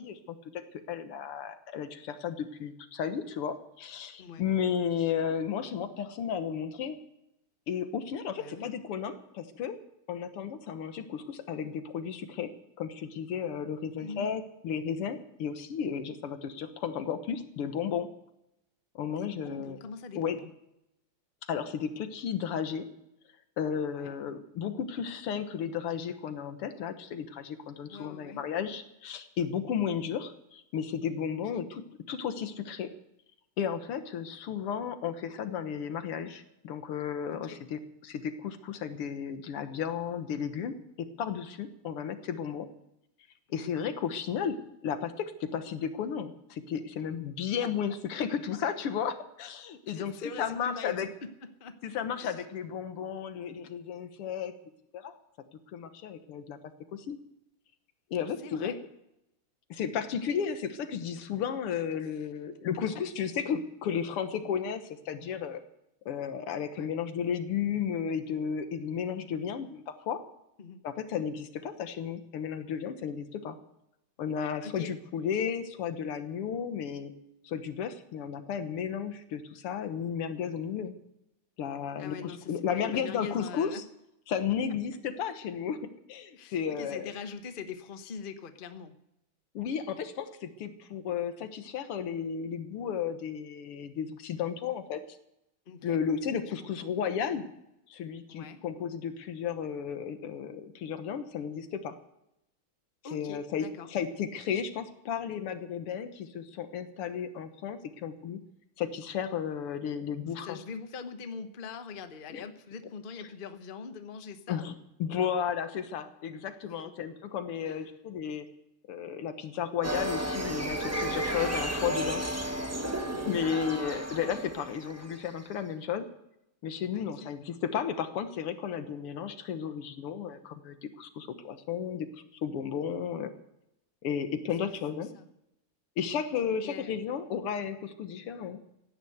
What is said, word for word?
et je pense peut-être qu'elle, elle a elle a dû faire ça depuis toute sa vie, tu vois? Mouais. Mais heu, moi, chez moi, personne me l'avait montré et au final, en fait, Bah c'est pas oui. déconnant parce qu'on a tendance à manger le couscous avec des produits sucrés, comme je te disais, heu, le raisin Mmh. sec, les raisins et aussi, heu, j ça va te surprendre encore plus, des bonbons. On Des mange, bonbons? heu Comment ça, des ouais. bonbons? Alors, c'est des petits dragées, Ouais. heu, beaucoup plus fins que les dragées qu'on a en tête, là, tu sais, les dragées qu'on donne Ouais, souvent ouais, dans les ouais. mariages et beaucoup moins durs, mais c'est des bonbons tout tout aussi sucrés et en fait, heu, souvent, on fait ça dans les mariages. Donc heu, OK. c'est des c'est des couscous avec des de la viande, des légumes et par-dessus, on va mettre ces bonbons et c'est vrai qu'au final, la pastèque, c'était pas si déconnant. C'était c'est même bien moins sucré que tout ça, tu vois? Et donc C'est si vrai, ça c'est plus marche light. avec si ça marche avec les bonbons, les les raisins secs et cetera, ça peut que marcher avec, heu, de la pastèque aussi et en fait, C'est c'est vrai vrai. c'est particulier, hein, c'est pour ça que je dis souvent, heu, le le couscous, tu sais, que que les Français connaissent, c'est-à-dire, heu heu, avec un Ouais. mélange de légumes, heu et de et de mélange de viande, même parfois. Mmh mh. En fait, ça n'existe pas ça chez nous. Un mélange de viande, ça n'existe pas. On a soit OK. du poulet, soit de l'agneau, mais soit du bœuf, mais on n'a pas un mélange de tout ça, ni une merguez au milieu. La Ah le ouais, non, ça couscous c'est la pas il y a pas de merguez dans le merguez dans la couscous, ça n'existe pas chez nous. C'est, OK, ça a heu été rajouté, ça a été francisé quoi, clairement. Oui, en fait, je pense que c'était pour, heu, satisfaire, heu, les les goûts, heu, des des occidentaux, en fait. Le OK, le tu sais, le je couscous comprends. royal, celui qui est Ouais. composé de plusieurs, heu heu, plusieurs viandes, ça n'existe pas. C'est, heu, OK, ça a ét ça a d'accord. été créé, je pense, par les Maghrébins qui se sont installés en France et qui ont voulu satisfaire, heu, les les goûts C'est ça: «Je vais français. vous faire goûter mon plat, regardez, allez hop, vous êtes contents, il y a plusieurs viandes, mangez ça». Vo voilà, c'est ça, exactement. C'est un peu comme les, heu, tu sais, les, heu, la pizza royale aussi où ils mettent plusieurs choses à la fois dedans. Mais beh, là, c'est pareil, ils ont voulu faire un peu la même chose, mais chez nous, non, ça OK. existe pas, mais par contre, c'est vrai qu'on a des mélanges très originaux, heu, comme, heu, des couscous au poisson, des couscous aux bonbons, heu et et plein C'est d'autres choses, fou hein ça et chaque, heu, chaque et région aura un couscous différent, hein.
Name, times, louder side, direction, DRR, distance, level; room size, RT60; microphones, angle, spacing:
voice 1, 0.0-7.0 7.7-9.8 10.1-12.5 12.8-18.1 19.0-19.8 20.2-20.4 21.5-22.9 23.6-31.8 32.1-32.9 33.6-42.7 43.5-50.1 50.4-51.1 51.8-54.5 54.9-55.2 55.7-56.6 56.9-57.2 58.1-58.7 59.7-65.6 66.1-70.2 70.8-73.6 74.2-77.1 77.4-80.9 81.6-83.8 84.3-87.1 89.5-95.0 95.8-97.5 97.9-101.9 103.1-108.4 108.8-110.6 112.3-112.4 114.5-114.7 115.0-118.5 118.9-122.2 123.2-126.1 126.6-132.1 132.4-133.3 134.0-135.1 136.0-138.6, left 7 dB, 90° left, 9 dB, 2.2 m, -33 dB
voice 2, 8.4-8.8 14.0-14.4 19.2-20.5 23.8-24.2 27.9-28.4 31.5-31.7 37.3-37.6 43.5-43.9 47.6-47.7 49.9-51.8 52.2-52.3 58.4-58.8 66.8-66.9 70.6-70.8 74.6-74.9 82.0-83.8 86.4-89.0 95.7-96.0 96.8-96.9 98.3-98.6 103.0-103.9 110.3-114.6 116.7-116.9 117.6-117.9 122.3-122.4 122.8-123.0 126.9-127.4 135.1-135.3 136.6-136.9, left 5 dB, 40° left, 9 dB, 0.8 m, -43 dB
sound 1, 119.8-125.4, right 1 dB, 10° right, 0.9 m, -33 dB
16.0 x 10.0 x 7.9 m, 0.84 s
omnidirectional pair, 2.4 m